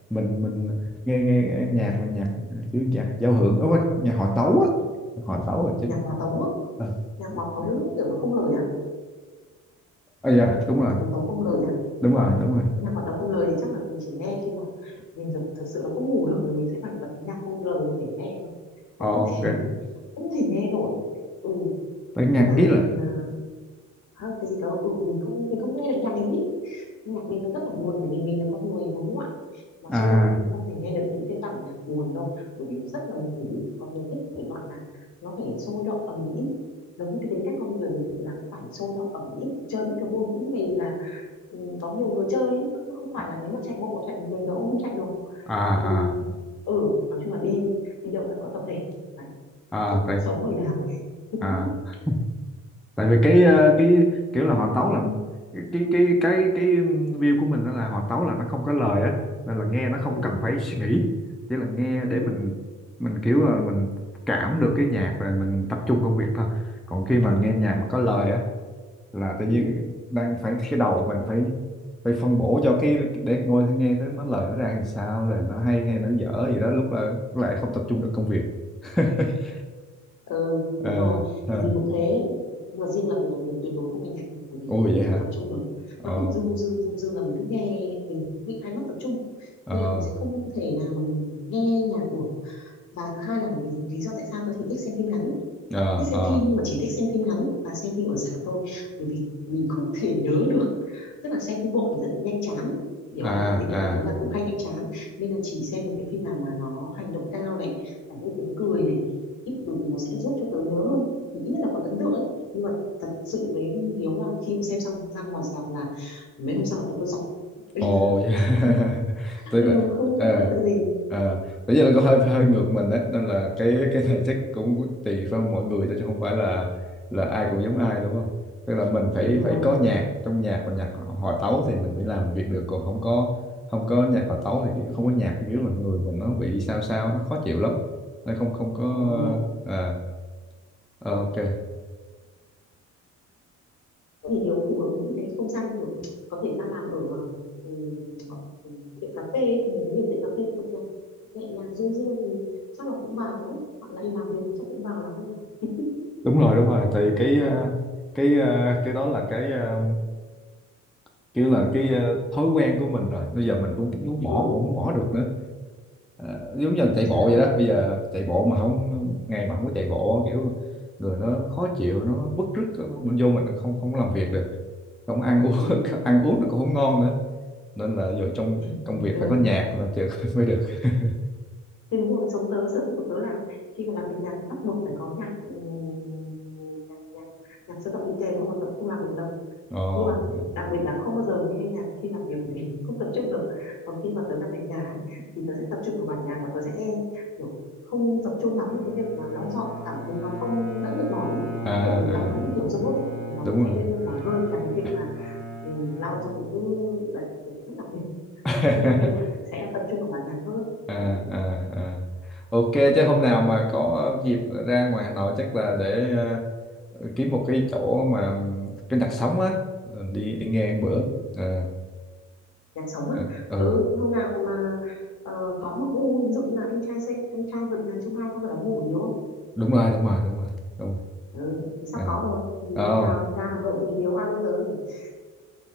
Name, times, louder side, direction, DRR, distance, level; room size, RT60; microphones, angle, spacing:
voice 1, 0.1-4.8 5.2-6.0 6.8-7.0 7.3-7.7 10.2-11.0 12.0-12.8 19.0-19.6 22.1-23.0 29.9-30.4 45.5-46.1 49.7-50.3 51.4-51.7 52.1-52.2 53.0-55.2 55.5-59.2 59.5-61.1 61.5-62.5 63.0-63.9 64.3-66.6 66.9-68.5 69.1-69.8 70.1-71.6 72.0-78.5 78.8-79.6 80.8-81.2 81.5-81.7 84.7-85.2 86.0-86.3 89.7-90.0 95.7-96.4 103.2-104.0 117.8-119.8 120.2-120.5 121.1-126.7 127.1-128.3 128.7-133.3 133.7-137.8 138.3-140.0 141.0-141.5 156.2-157.7 158.1-160.0 161.3-165.3 166.2-170.6 171.0-174.5 175.1-177.2 177.8-181.1 189.7-190.1 201.7-202.3 203.4-203.8 208.4-209.1 210.9-212.0 212.3-216.4 216.9-221.1 221.4-221.7 223.2-223.3 223.5-223.8 229.6-230.5 230.8-231.0 232.0-232.2 232.8-233.2, equal, ahead, 1 dB, 0.3 m, -23 dB
voice 2, 5.9-6.6 7.2-8.7 11.0-11.8 12.1-12.3 12.8-18.5 19.0-19.7 20.2-20.9 21.4-21.7 22.4-23.3 24.2-29.3 29.8-32.3 32.6-34.1 34.4-34.8 35.2-36.5 37.0-41.2 41.5-45.1 45.3-45.4 45.7-46.3 46.7-47.7 48.0-48.8 49.2-49.3 49.9-51.0 51.3-51.6 60.1-60.3 62.1-62.3 69.4-69.6 80.3-81.2 81.5-82.4 82.7-84.6 84.8-85.0 85.4-85.6 86.0-95.3 96.0-102.7 103.1-109.0 109.5-111.1 111.3-112.2 112.5-112.7 113.0-117.2 117.7-117.9 118.6-118.7 119.4-120.9 129.2-129.7 138.9-139.4 141.1-141.2 144.2-145.9 146.3-147.4 147.6-148.4 148.6-148.8 149.1-150.8 151.3-152.4 152.8-153.6 153.9-156.0 164.3-164.6 167.1-167.4 175.6-175.9 178.6-179.4 181.9-183.4 183.8-184.3 184.6-186.8 187.1-187.2 187.8-189.3 189.9-197.5 197.9-201.4 201.8-203.5 203.7-205.4 205.6-207.3 207.7-208.1 208.5-209.2 209.5-211.1 220.8-221.0 222.8-225.0 225.2-229.1 231.3-235.1, left 2 dB, 70° left, 0 dB, 1.7 m, -28 dB
Bowed string instrument, 198.7-207.1, equal, 20° left, 1.6 m, -36 dB
10.5 x 4.0 x 2.3 m, 1.4 s
cardioid pair, 170°, 31 cm